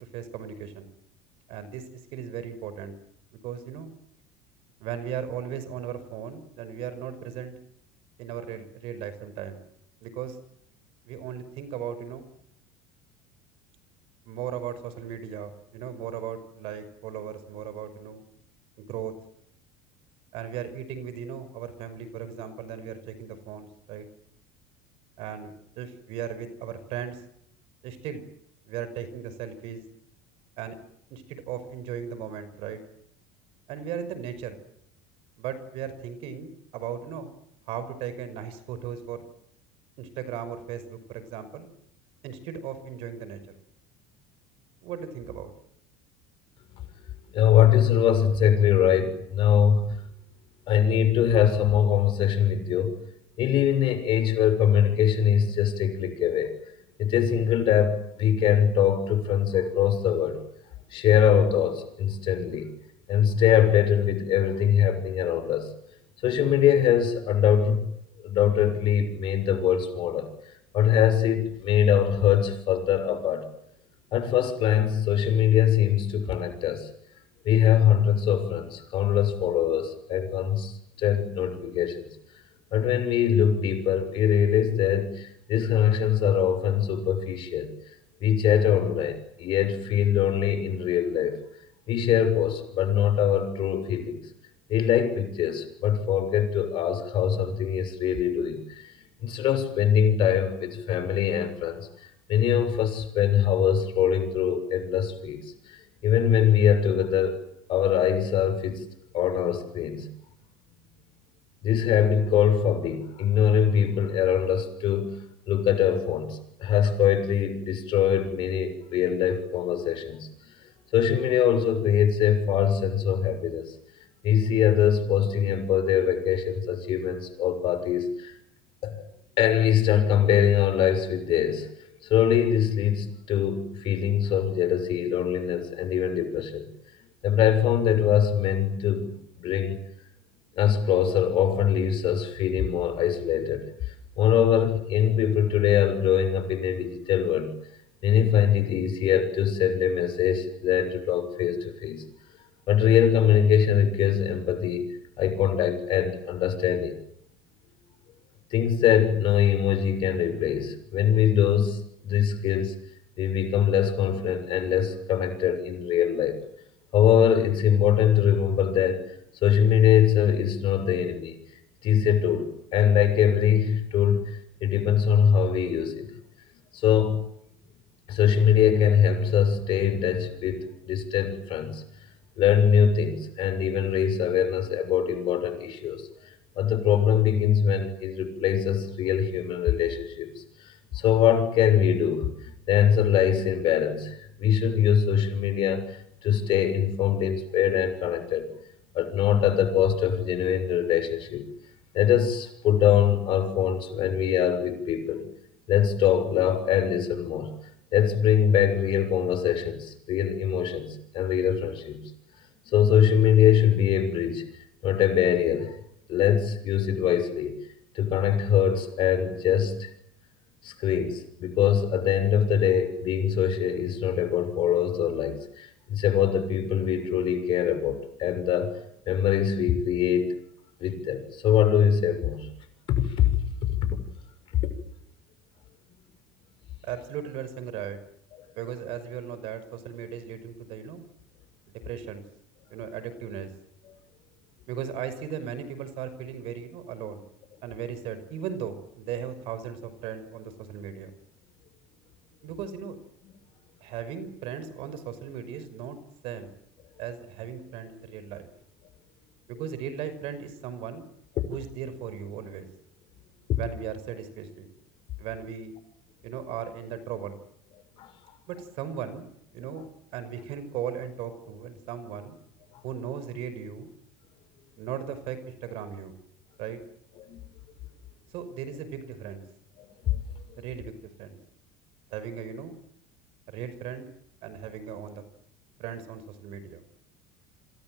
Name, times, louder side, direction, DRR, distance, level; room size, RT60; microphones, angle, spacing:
voice 1, 0.1-0.9 1.5-1.8 2.1-2.9 3.4-3.9 4.8-7.5 8.2-9.6 10.0-10.4 11.1-12.3 14.3-18.2 18.8-19.1 20.3-24.0 25.2-27.2 27.8-28.3 28.7-29.8 30.6-30.8 31.1-32.8 33.7-34.6 35.4-37.3 37.7-39.2 40.0-41.7 42.2-43.4 44.8-45.5 236.8-238.0 238.6-241.0 241.8-242.2 242.7-243.5 244.7-247.2 247.6-251.1 252.4-253.0 253.8-256.0 256.2-256.5 257.0-258.5 259.5-261.1 261.5-262.7 263.6-264.7 265.2-265.7 266.2-267.4 268.5-269.8 270.1-272.4 272.8-273.9 274.8-276.1 276.6-276.8 278.3-279.4 280.6-280.9 281.2-281.4 282.1-282.7 283.5-284.1 284.4-285.2 285.8-286.8, right 8 dB, 65° right, 13 dB, 5.7 m, -37 dB
voice 2, 47.3-50.0 50.7-53.0 53.4-56.5 57.0-60.4 60.9-62.7 63.1-65.7 66.2-67.9 68.2-70.3 70.7-73.5 74.1-76.9 77.5-82.1 82.7-87.7 88.2-91.4 91.9-94.3 94.7-98.9 99.2-101.9 102.3-107.4 107.7-108.9 109.1-110.1 111.6-120.3 120.9-123.8 124.2-128.3 128.8-129.1 129.4-131.7 132.0-136.7 137.2-139.8 140.6-143.6 144.2-147.5 148.0-152.0 152.7-157.0 158.5-162.8 163.2-166.4 166.9-169.0 169.4-171.4 171.8-176.1 176.7-177.3 178.1-181.8 182.4-192.3 192.7-198.5 198.9-201.5 201.9-205.3 205.7-207.5 207.9-212.1 212.7-214.5 214.8-215.7 216.1-217.6 218.0-219.9 220.6-228.8 229.1-230.3 230.8-232.5 232.9-234.0 234.5-234.6 261.4-261.5 268.0-268.1 277.3-277.4 280.1-280.2, left 9 dB, 55° left, 9 dB, 6.9 m, -23 dB
28.0 x 26.0 x 7.9 m, 0.74 s
supercardioid pair, 100°, 10 cm